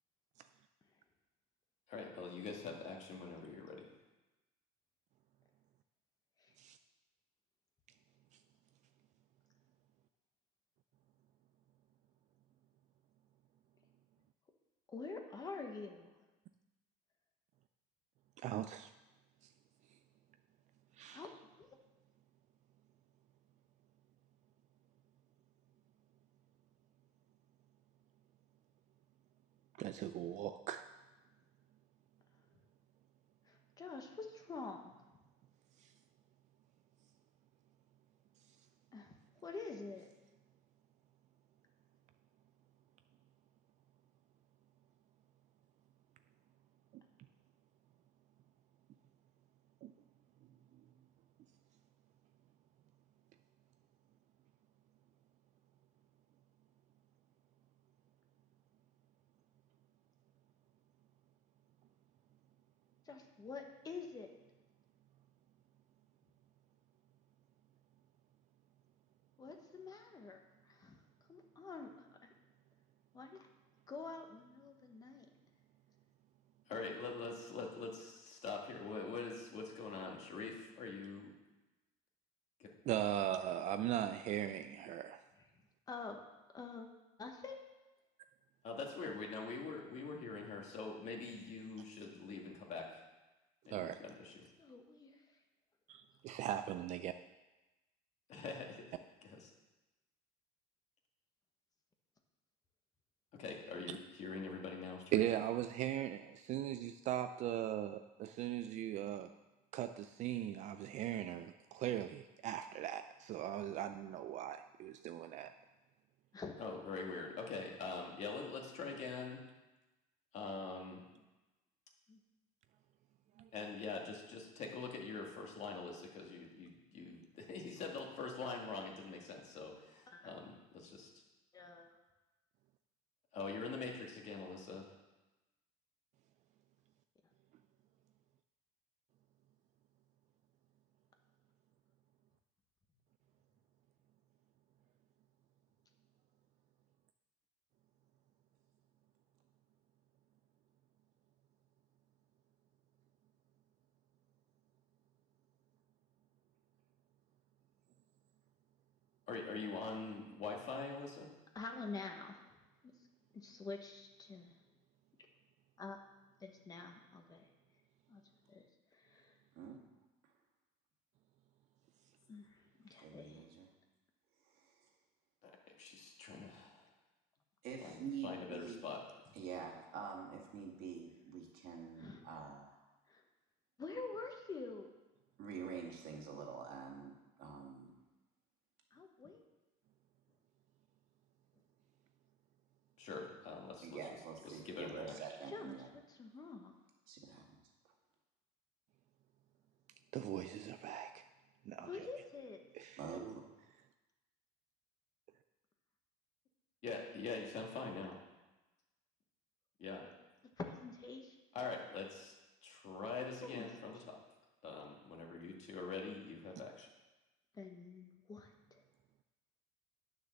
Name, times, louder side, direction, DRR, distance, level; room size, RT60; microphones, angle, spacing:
voice 1, 1.9-3.9 76.7-81.3 82.6-82.7 88.6-92.9 93.7-94.4 98.3-98.9 99.2-99.5 103.3-105.2 116.6-119.4 120.3-121.0 123.5-131.1 133.3-134.9 159.3-161.3 175.4-176.9 177.8-179.0 193.0-194.0 194.4-195.1 206.8-208.2 209.8-210.0 211.5-212.3 212.6-214.2 214.6-216.9, left 4 dB, 45° left, 1 dB, 2.0 m, -45 dB
voice 2, 14.9-16.1 21.1-21.3 21.6-21.7 33.4-35.0 38.9-39.2 39.4-40.1 63.0-64.3 69.4-71.0 71.3-72.3 73.1-73.5 73.9-75.3 85.9-86.2 86.5-86.9 87.2-87.6 94.6-95.4 116.3-116.6 122.1-122.2 130.1-130.3 131.5-132.0 161.5-162.5 162.8-162.9 163.3-164.5 165.8-166.0 166.4-167.5 168.1-168.2 168.5-168.6 168.9-169.3 172.3-173.4 182.0-182.2 183.1-183.2 183.8-184.9 188.9-189.4 195.4-196.7 201.8-202.6 210.0-210.1 210.6-211.4 213.4-213.7 217.5-218.8, left 4 dB, 25° left, 4 dB, 1.1 m, -48 dB
voice 3, 18.4-18.9 21.0-21.2 29.8-30.9 46.9-47.0 49.8-49.9 82.9-85.2 93.7-94.0 95.9-97.1 105.1-109.3 109.7-115.5 123.4-123.5 200.1-201.2 201.7-202.1 202.7-203.0, right 12 dB, 45° right, 9 dB, 0.4 m, -39 dB
voice 4, 173.0-173.7 174.4-174.9 177.6-178.8 179.3-182.9 185.4-187.9 193.8-195.9 197.1-197.4 203.0-203.4, right 7 dB, 65° right, 0 dB, 2.1 m, -47 dB
9.4 x 6.7 x 6.5 m, 1.1 s
cardioid pair, 140°, 16 cm